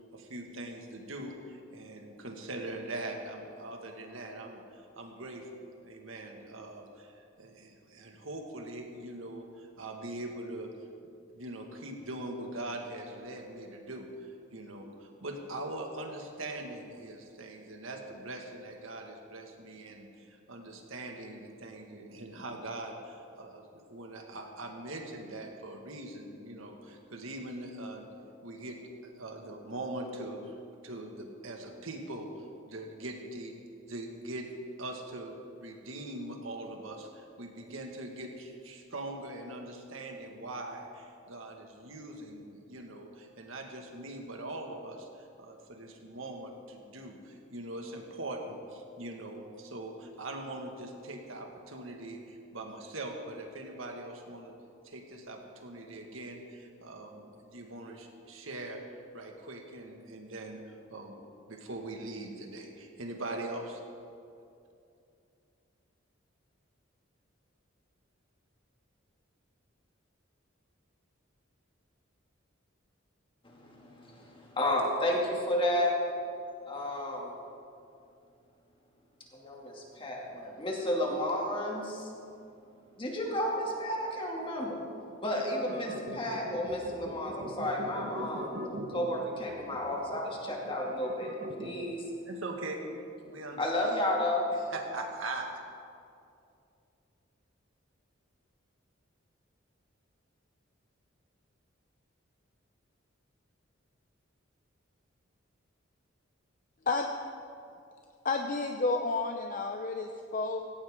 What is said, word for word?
a few things to do, and consider that. Um, other than that, I'm I'm grateful. Amen. Uh, and hopefully, you know, I'll be able to, you know, keep doing what God has led me to do. You know, but our understanding is things, and that's the blessing that God has blessed me in, understanding the things and how God. When I, I mentioned that for a reason, you know, because even uh, we get uh, the moment to, to the, as a people, to get the, to get us to redeem all of us, we begin to get stronger in understanding why God is using, you know, and not just me, but all of us uh, for this moment to do. You know, it's important, you know, so I don't want to just take the opportunity by myself, but if anybody else want to take this opportunity again, um, you want to sh share right quick, and, and then um, before we leave today. Anybody else? Um, thank you for that. Um, I know Miss Pat, Mister Lamont. Did you go, Miss Pat? I can't remember. But either Miss Pat or Mister Lamont, I'm sorry, my um, co-worker came to my office. I just checked out a little bit. Please. It's okay. We understand. I love y'all though. I, I did go on and I already spoke.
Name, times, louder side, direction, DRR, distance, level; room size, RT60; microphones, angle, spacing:
voice 1, 0.1-10.7 11.3-28.1 28.4-30.6 30.8-33.6 33.9-34.5 34.8-54.6 54.8-58.8 59.1-61.2 61.5-63.8 92.3-92.8 93.3-93.7 94.5-95.5, right 2 dB, 90° right, 3 dB, 1.9 m, -42 dB
voice 2, 73.4-75.9 76.6-77.3 79.3-82.1 83.0-84.8 85.2-88.5 88.9-92.1 93.6-94.5, left 1 dB, 25° left, -2 dB, 2.5 m, -32 dB
sound 1, 85.4-92.1, equal, 55° right, 1.3 m, -41 dB
voice 3, 108.2-110.8, left 3 dB, 40° left, 4 dB, 0.7 m, -31 dB
17.0 x 16.5 x 3.8 m, 2.6 s
head